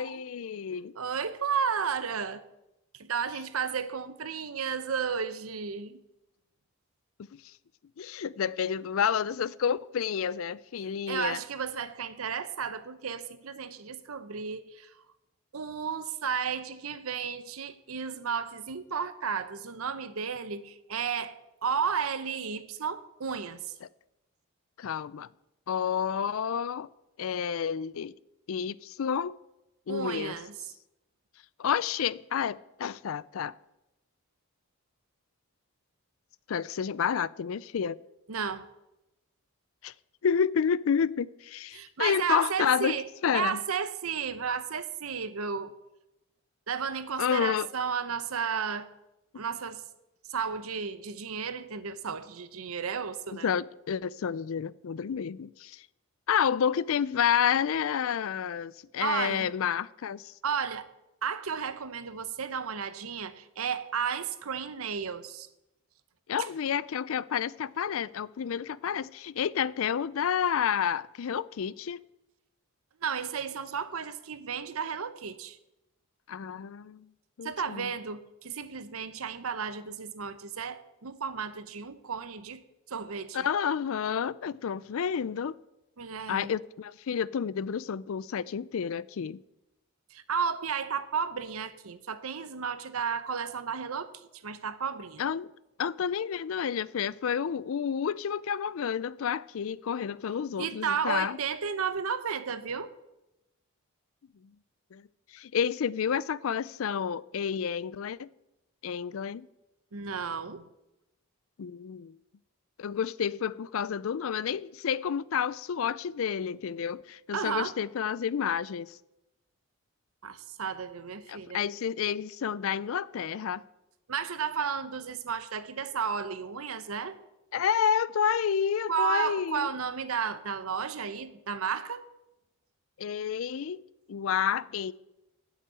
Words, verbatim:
Oi, Oi, Clara! Que tal a gente fazer comprinhas hoje? depende do valor dessas comprinhas, né, Eu acho filhinha? que você vai ficar interessada, porque eu simplesmente descobri um site que vende esmaltes importados. O nome dele é O L Y Unhas. Calma. O L Y unhas. Unhas. Oxi! Ah, é. Tá, tá, tá. Espero que seja barato, hein, minha filha? Não. É Mas é importado, que acessível, é espera. acessível, acessível, levando em Uhum. consideração a nossa, nossa saúde de dinheiro, entendeu? Saúde de dinheiro é osso, né? Só, é, só de dinheiro é podre mesmo. Ah, o bom é que tem várias é, Olha, marcas. olha, a que eu recomendo você dar uma olhadinha é Ice Cream Nails. Eu vi aqui, é o que parece que aparece. É o primeiro que aparece. Eita, até o da Hello Kitty. Não, isso aí são só coisas que vende da Hello Kitty. Ah, Você tá então. vendo que simplesmente a embalagem dos esmaltes é no formato de um cone de sorvete? Aham, eu tô vendo. Ai, Mulher. eu, minha filha, eu tô me debruçando pelo site inteiro aqui. A O P I tá pobrinha aqui. Só tem esmalte da coleção da Hello Kitty, mas tá pobrinha. Eu, eu tô nem vendo ele, minha filha. Foi o, o último que eu vou ver. Eu ainda tô aqui correndo pelos E outros e tá tá. oitenta e nove e noventa, viu? E você viu essa coleção A. England? England? Não. Hum. Eu gostei foi por causa do nome. Eu nem sei como tá o SWOT dele, entendeu? Eu só Aham. gostei pelas imagens. Passada, viu, minha filha? Aí, se- Eles são da Inglaterra. Mas tu tá falando dos esmaltes daqui dessa Oli Unhas, né? É, eu tô aí, eu tô Qual é, qual é o aí. nome da, da loja aí, da marca? A Y A.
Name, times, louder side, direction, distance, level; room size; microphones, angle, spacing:
voice 1, 0.0-0.9 8.0-11.4 23.8-23.9 24.8-25.3 25.7-26.9 27.2-28.2 28.5-29.3 29.9-30.3 31.6-33.5 36.5-38.0 39.8-39.9 40.2-43.0 43.2-43.6 47.2-47.7 53.3-55.8 56.3-60.3 66.3-72.0 76.3-77.1 77.4-77.9 83.3-85.5 86.3-89.4 95.2-95.5 95.8-101.4 104.9-105.0 105.3-108.3 108.8-109.5 111.6-112.2 112.8-119.0 121.3-123.6 127.5-129.7 133.0-133.8 134.1-134.9, left 7 dB, 70° left, 0.4 m, -30 dB
voice 2, 0.9-2.4 2.9-6.0 11.1-14.9 15.5-23.7 29.9-30.6 38.3-38.7 41.7-43.1 43.3-45.7 46.7-48.9 49.3-49.8 50.3-53.5 59.0-59.5 60.4-60.9 61.2-65.5 73.0-75.6 77.4-82.6 82.9-83.5 86.0-86.5 90.1-94.1 94.4-95.2 100.6-102.9 109.9-110.7 117.3-117.7 120.2-121.6 124.1-127.2 128.9-132.0, right 6 dB, 75° right, 0.8 m, -33 dB
8.9 x 8.1 x 8.1 m
head